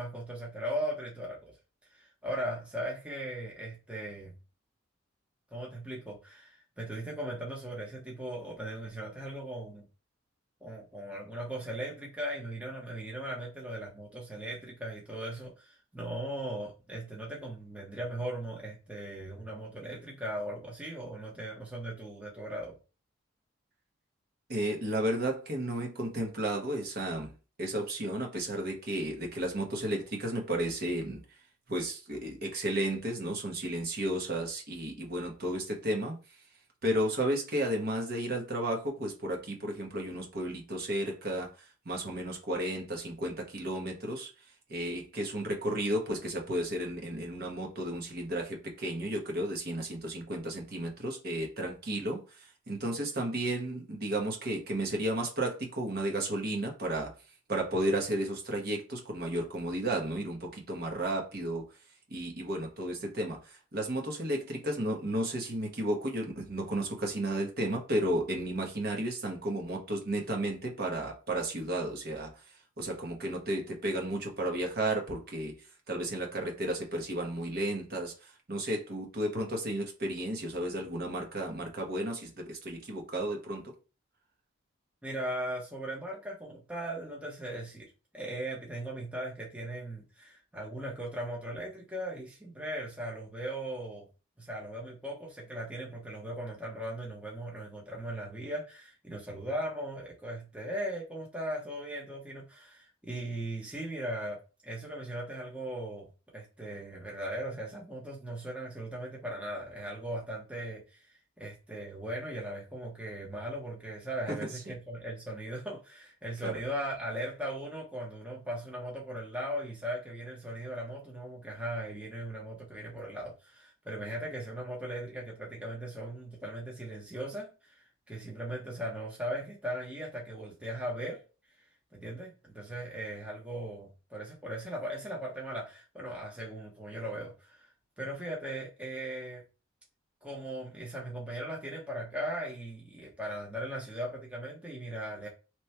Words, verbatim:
más costosa que la otra y toda la cosa. Ahora, sabes que, este, ¿cómo te explico? Me estuviste comentando sobre ese tipo, o me mencionaste algo con, con, con alguna cosa eléctrica y me vinieron, a- me vinieron a la mente lo de las motos eléctricas y todo eso. No, este, ¿no te convendría mejor mo- este, una moto eléctrica o algo así? ¿O no, te, no son de tu, de tu grado? Eh, la verdad que no he contemplado esa, esa opción, a pesar de que, de que las motos eléctricas me parecen pues eh, excelentes, ¿no? Son silenciosas y, y bueno, todo este tema. Pero sabes que además de ir al trabajo, pues por aquí, por ejemplo, hay unos pueblitos cerca, más o menos cuarenta, cincuenta kilómetros, eh, que es un recorrido pues que se puede hacer en, en- en una moto de un cilindraje pequeño, yo creo, de cien a ciento cincuenta centímetros, eh, tranquilo. Entonces también digamos que, que me sería más práctico una de gasolina para, para poder hacer esos trayectos con mayor comodidad, ¿no? Ir un poquito más rápido y, y bueno, todo este tema. Las motos eléctricas, no, no sé si me equivoco, yo no conozco casi nada del tema, pero en mi imaginario están como motos netamente para, para ciudad, o sea, o sea, como que no te, te pegan mucho para viajar porque tal vez en la carretera se perciban muy lentas. No sé, tú, tú de pronto has tenido experiencia o sabes de alguna marca, marca buena, o si est- estoy equivocado de pronto. Mira, sobre marca como tal, no te sé decir. Eh, tengo amistades que tienen alguna que otra moto eléctrica y siempre, o sea, los veo, o sea, los veo muy poco. Sé que la tienen porque los veo cuando están rodando y nos vemos, nos encontramos en las vías y nos saludamos. eh, co- Este, "Eh, ¿cómo estás? ¿Todo bien? ¿Todo fino?" Y sí, mira, eso que mencionaste es algo, este, verdadero. O sea, esas motos no suenan absolutamente para nada. Es algo bastante este, bueno y a la vez como que malo porque, ¿sabes? Hay veces que el, Sí, son- el sonido, el claro. sonido a- alerta a uno cuando uno pasa una moto por el lado y sabe que viene el sonido de la moto, uno como que, ajá, y viene una moto que viene por el lado. Pero imagínate que sea una moto eléctrica que prácticamente son totalmente silenciosas, que simplemente, o sea, no sabes que están allí hasta que volteas a ver. ¿Me entiendes? Entonces eh, es algo, por eso, por eso es la, esa es la parte mala, bueno, a según como yo lo veo. Pero fíjate, eh, como esas mis compañeros las tienen para acá y, y para andar en la ciudad prácticamente y mira,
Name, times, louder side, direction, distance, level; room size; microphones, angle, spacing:
voice 1, 0.0-1.6 1.9-4.3 5.5-9.8 10.6-22.8 85.0-94.1 94.4-131.2 131.9-137.7 138.0-139.4 140.2-145.3, right 1 dB, 5° right, 0.8 m, -38 dB
voice 2, 24.5-27.3 27.6-31.2 31.7-36.2 36.8-44.3 44.7-57.1 57.5-61.8 62.1-75.6 75.9-83.7 114.3-114.7 116.4-116.6, right 1 dB, 50° right, 0.9 m, -33 dB
3.1 x 2.2 x 4.2 m
head